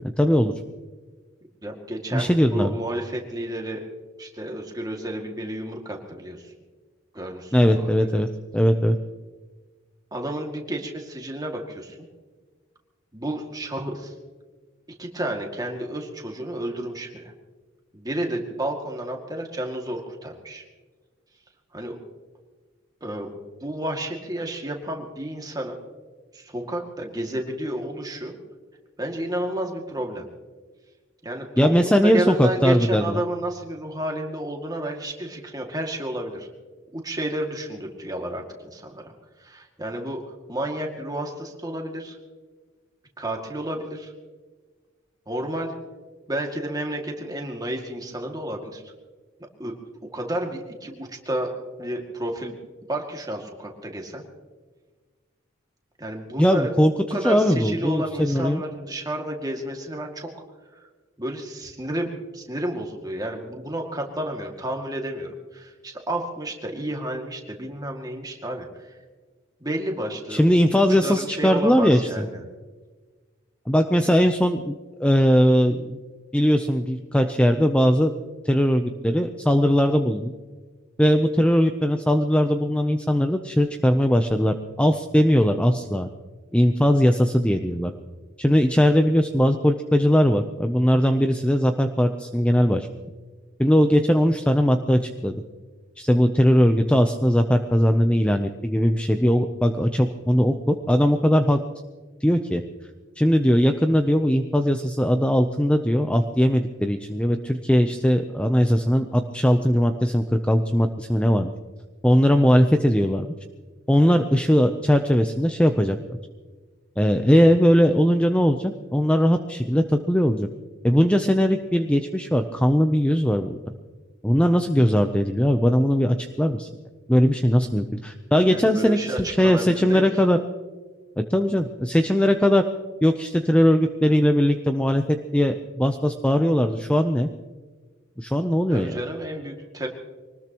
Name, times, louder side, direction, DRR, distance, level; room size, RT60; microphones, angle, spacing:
voice 1, 0.2-0.5 2.1-2.8 7.5-8.3 8.5-9.0 31.6-33.2 56.4-56.9 57.2-58.6 70.3-72.3 73.7-74.7 75.0-76.0 76.3-78.1 78.4-80.3 81.0-86.1 86.5-87.9 88.4-92.9 93.6-95.4 96.0-101.6 102.2-102.6 103.2-111.5 112.0-113.3 113.9-116.0 117.0-120.5 120.8-123.6 124.2-126.7 127.1-130.4 131.2-132.6 133.0-135.0 135.3-137.3 138.2-138.9, equal, 5° left, 6 dB, 0.6 m, -20 dB
voice 2, 1.6-3.8 4.2-6.5 7.1-7.9 10.1-12.0 13.1-14.1 15.0-17.3 17.9-20.6 21.7-22.0 23.0-25.8 26.3-28.4 29.0-30.3 31.2-31.7 32.0-36.5 36.9-39.1 39.4-40.2 40.5-42.2 43.2-44.1 45.3-45.7 46.3-48.8 49.6-49.8 50.0-52.5 52.9-54.2 56.0-60.3 60.7-60.9 61.2-69.0 69.6-70.4 71.0-72.4 128.4-130.0 138.7-139.9, right 1 dB, 20° right, 2 dB, 2.2 m, -31 dB
24.0 x 19.5 x 3.0 m, 1.4 s
head